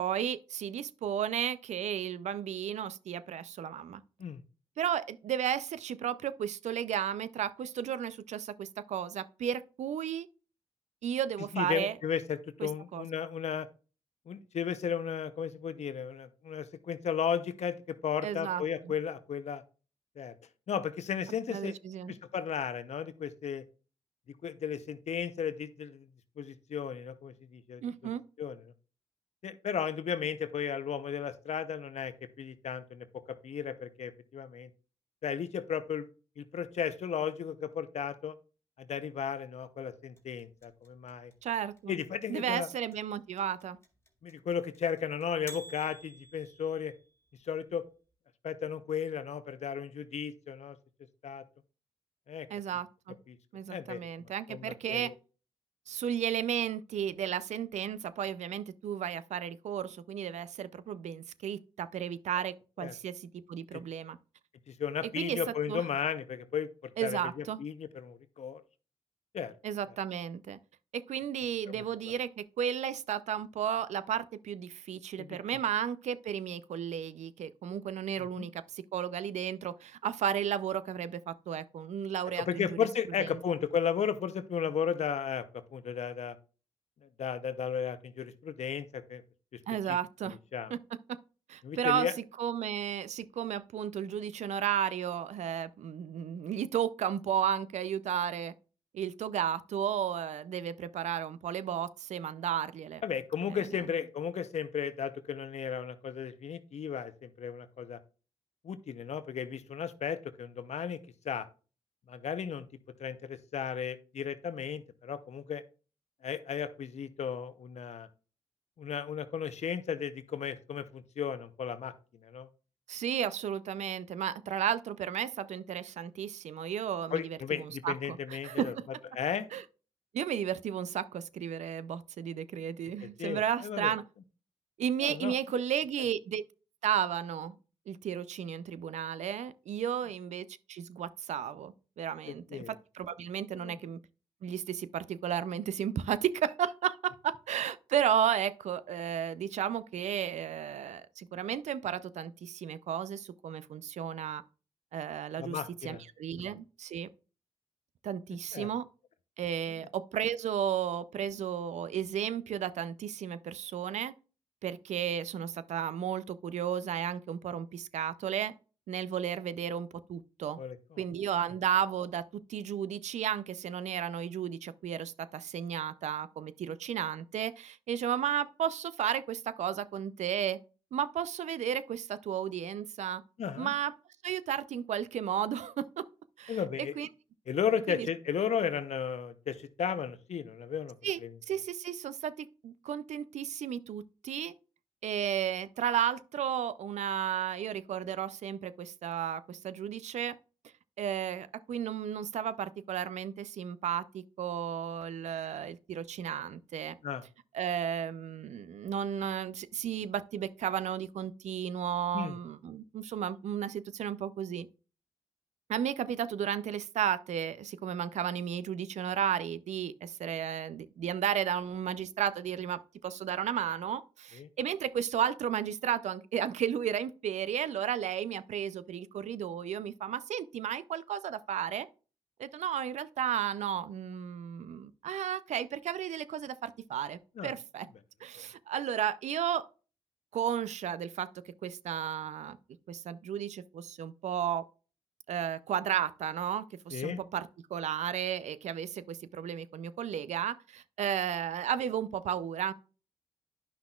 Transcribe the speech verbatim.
Poi si dispone che il bambino stia presso la mamma. Mh. Però, ehm, deve esserci proprio questo legame tra: "Questo giorno è successa questa cosa, per cui io Sì, devo sì, deve fare deve essere tutto questa un cosa." una una un ci deve essere una come si può dire, una una sequenza logica che porta poi a Esatto. quella a quella certo. No, perché se ne A sente quella se decisione. spesso parlare, no, di queste di que delle sentenze, le di delle disposizioni, no, come si dice, le Mh-mh. disposizioni, no, che però indubbiamente poi all'uomo della strada non è che più di tanto ne può capire, perché effettivamen cioè lì c'è proprio il il processo logico che ha portato ad arrivare, no, a quella sentenza, come mai. E Certo, difatti che deve cosa essere ben motivata. Quindi quello che cercano, no, gli avvocati, i difensori, di solito aspettano quella, no, per dare un giudizio, no, se c'è stato. Eh, capisco, Esatto, capisco. Eh beh, esattamente. insomma Anche son materie perché sugli elementi della sentenza poi ovviamente tu vai a fare ricorso, quindi deve essere proprio ben scritta per evitare Certo. qualsiasi tipo di Che problema. che ci sia un E quindi è appiglio poi un stato domani, perché poi portare degli esatto. appigli per un ricorso. Certo, cer Esattamente. E quindi devo dire che quella è stata un po' la parte più difficile Più per me, difficile. ma anche per i miei colleghi, che comunque non ero Mh-mh. l'unica psicologa lì dentro a fare il lavoro che avrebbe fatto, ecco, un Ecco, laureato in perché forse ecco giurisprudenza. appunto, quel lavoro forse è più un lavoro da ecco appunto da da da da da laureato in giurisprudenza, che è più specifico Esatto. diciamo. Invece lì Però è siccome siccome appunto il giudice onorario, ehm, mhmm, gli tocca un po' anche aiutare il togato, ehm, deve preparare un po' le bozze e mandargliele. Vabbè, comunque è Eh sempre comunque è sempre dato che non era una cosa definitiva, è sempre una cosa utile, no, perché hai visto un aspetto che un domani chissà, magari non ti potrà interessare direttamente, però comunque hai hai acquisito una una una conoscenza de di come come funziona un po' la macchina, no? Sì, assolutamente, ma tra l'altro per me è stato interessantissimo. Io mi Poi divertivo vabbè, un sacco. indipendentemente dal fatto eh? Io mi divertivo un sacco a scrivere bozze di Ti decreti. piaceva? Sembrerà Eh vabbè. strano. I No, miei i no. miei Eh. colleghi detstavano il tirocinio in tribunale, io invece ci sguazzavo, veramente. Infatti probabilmente non è che, mhmm, gli stessi particolarmente simpatica. Però ecco, ehm, diciamo che, ehm, sicuramente ho imparato tantissime cose su come funziona, ehm, la La giustizia macchina. minorile, sì, Eh certo. tantissimo. Ehm, ho preso ho preso esempio da tantissime persone, perché sono stata molto curiosa e anche un po' rompiscatole nel voler vedere un po' tutto. Quale Quindi cosa, io cer andavo da tutti i giudici, anche se non erano i giudici a cui ero stata assegnata come tirocinante, e dicevo: "Ma posso fare questa cosa con te? Ma posso vedere questa tua udienza? Ah-ah. Ma posso aiutarti in qualche modo?" E E vabbè, quindi e loro ti quindi acce e loro erano ti accettavano? Sì, non avevano Sì, problemi sì, con sì, sì, son stati, mhmm, contentissimi tutti. E tra l'altro una io ricorderò sempre questa questa giudice, ehm, a cui non non stava particolarmente simpatico il il tirocinante. Ah. Ehm, non si si battibeccavano di continuo, Mh. mhmm, insomma una situazione un po' così. A me è capitato durante l'estate, siccome mancavano i miei giudici onorari, di essere di di andare da un magistrato e dirgli: "Ma ti posso dare una mano?" Sì. E mentre questo altro magistrato anc e anche lui era in ferie, allora lei mi ha preso per il corridoio e mi fa: "Ma senti, ma hai qualcosa da fare?" Ho detto: "No, in realtà no." Mhmm, "Ah, okay, perché avrei delle cose da farti fare." Ah, vabbè, Perfetto. insomma. Allora io, conscia del fatto che questa che questa giudice fosse un po', ehm, quadrata, no, che fosse un po' Sì. particolare e che avesse questi problemi col mio collega, ehm, avevo un po' paura.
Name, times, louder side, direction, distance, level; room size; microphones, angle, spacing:
voice 1, 0.0-4.0 4.8-10.3 11.0-11.9 12.6-13.1 18.2-18.9 21.5-22.1 27.8-28.2 41.4-41.9 42.3-43.8 52.5-53.2 53.5-55.1 55.9-64.2 65.2-65.4 65.7-65.8 67.0-67.6 69.6-70.6 70.9-82.9 89.7-90.4 90.7-90.8 91.5-92.1 92.4-98.5 98.9-103.0 103.4-103.6 122.9-128.9 129.5-129.6 130.1-134.0 134.8-136.4 136.8-137.5 137.9-144.0 144.4-154.4 154.9-157.1 158.0-158.8 159.4-164.1 164.6-168.5 168.9-170.6 171.0-180.6 180.9-183.2 183.6-183.9 184.2-186.0 186.4-187.1 187.9-188.1 191.0-191.2 191.5-194.5 195.0-200.4 201.0-207.0 207.5-214.7 215.7-231.9 232.4-237.9 238.2-239.7 240.3-241.3 241.6-242.6 242.9-244.6 245.3-252.7, right 9 dB, 75° right, 0.4 m, -33 dB
voice 2, 11.5-13.7 14.3-19.6 20.2-20.3 20.7-21.7 22.1-23.6 24.4-26.1 26.4-27.8 28.4-28.6 29.4-34.7 35.2-36.1 36.4-38.3 38.8-41.3 41.9-42.7 44.2-46.9 47.5-47.8 48.4-50.8 51.2-51.4 52.3-52.5 53.3-53.4 53.7-54.0 54.5-55.1 62.8-62.9 63.7-63.8 64.7-68.6 69.3-69.5 71.7-71.8 75.2-75.3 78.4-78.5 82.4-85.5 85.7-86.4 87.2-89.2 89.9-90.0 90.5-90.7 91.6-92.1 103.0-108.0 108.6-111.0 111.2-111.5 112.1-112.7 113.0-115.6 116.2-118.1 118.8-121.9 122.2-122.5 127.1-128.7 129.1-129.5 133.0-133.9 135.0-135.3 142.3-142.7 143.6-143.8 155.4-156.0 158.5-158.7 170.6-171.0 183.4-183.7 186.5-186.9 187.5-191.3 207.0-207.2 212.1-212.4 224.3-224.5 237.4-237.5 246.9-247.2, left 7 dB, 70° left, 0.7 m, -35 dB
sound 1, 40.2-47.2, right 1 dB, 20° left, 1.9 m, -50 dB
10.0 x 5.8 x 2.3 m
supercardioid pair, 40°, 12 cm